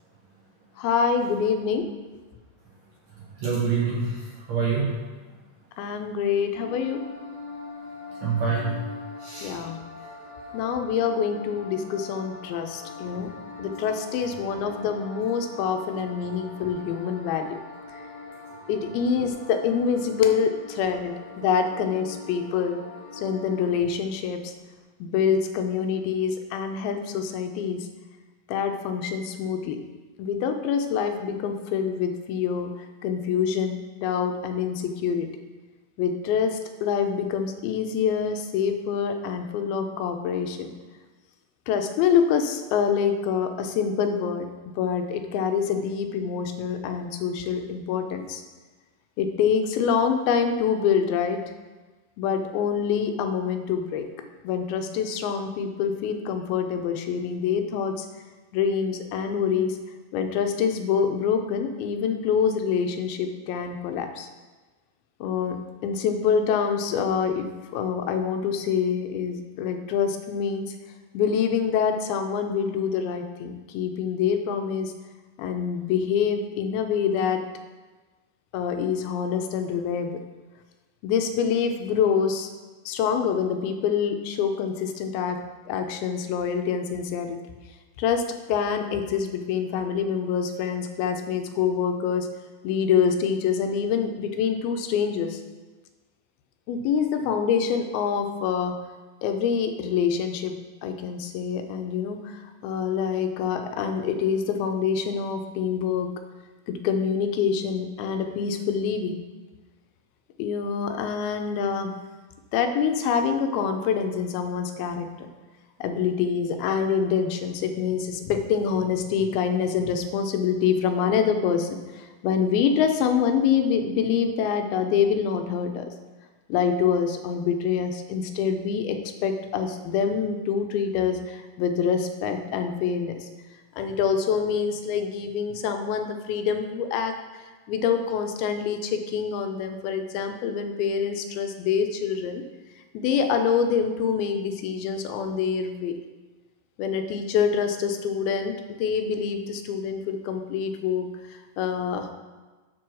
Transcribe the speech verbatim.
Hi, good evening. Hello, good evening. How are you? I'm great. How are you? I'm fine. Yeah. Now we are going to discuss on trust. You know, the trust is one of the most powerful and meaningful human value. It is the invisible thread that connects people, strengthens relationships, builds communities, and helps societies that function smoothly. Without trust, life becomes filled with fear, confusion, doubt, and insecurity. With trust, life becomes easier, safer, and full of cooperation. Trust may look as uh, like uh, a simple word, but it carries a deep emotional and social importance. It takes a long time to build, right? But only a moment to break. When trust is strong, people feel comfortable sharing their thoughts, dreams, and worries. When trust is bo- broken, even close relationship can collapse. Uh, in simple terms, uh, if uh, I want to say is like trust means believing that someone will do the right thing, keeping their promise, and behave in a way that uh, is honest and reliable. This belief grows stronger when the people show consistent ac- actions, loyalty, and sincerity. Trust can exist between family members, friends, classmates, co workers, leaders, teachers, and even between two strangers. It is the foundation of uh, every relationship, I can say, and you know, uh, like, uh, and it is the foundation of teamwork, good communication, and a peaceful living. Yeah, and uh, that means having a confidence in someone's character, abilities, and intentions. It means expecting honesty, kindness, and responsibility from another person. When we trust someone, we, we believe that uh, they will not hurt us, lie to us, or betray us. Instead, we expect us them to treat us with respect and fairness. And it also means like giving someone the freedom to act without constantly checking on them. For example, when parents trust their children, they allow them to make decisions on their way. When a teacher trusts a student, they believe the student will complete work uh,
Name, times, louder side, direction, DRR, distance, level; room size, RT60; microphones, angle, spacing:
voice 1, 0.8-1.9 5.8-7.0 9.4-9.8 10.5-13.3 13.6-17.6 17.9-18.0 18.7-22.8 23.1-24.5 25.0-27.9 28.5-29.8 30.2-32.7 33.0-35.3 36.0-40.7 41.7-48.4 49.2-51.4 52.2-54.1 54.4-58.1 58.5-59.8 60.1-64.3 65.2-70.8 71.1-74.9 75.4-77.4 78.5-80.2 81.0-82.5 82.9-85.4 85.7-87.4 88.0-92.3 92.6-95.4 96.7-98.7 99.2-100.5 100.8-106.1 106.7-109.2 110.4-112.0 112.5-115.3 115.8-121.7 122.0-125.9 126.5-129.0 129.2-133.3 133.8-137.2 137.7-142.4 142.9-145.9 146.8-148.5 148.8-152.1, left 7 dB, 90° left, 6 dB, 2.5 m, -26 dB
voice 2, 3.1-5.1 8.1-8.8 9.2-9.6 10.0-10.1, right 5 dB, 75° right, -4 dB, 1.6 m, -27 dB
sound 1, 6.5-23.7, left 3 dB, 35° left, 0.6 m, -41 dB
6.7 x 4.6 x 6.1 m, 1.3 s
omnidirectional pair, 4.2 m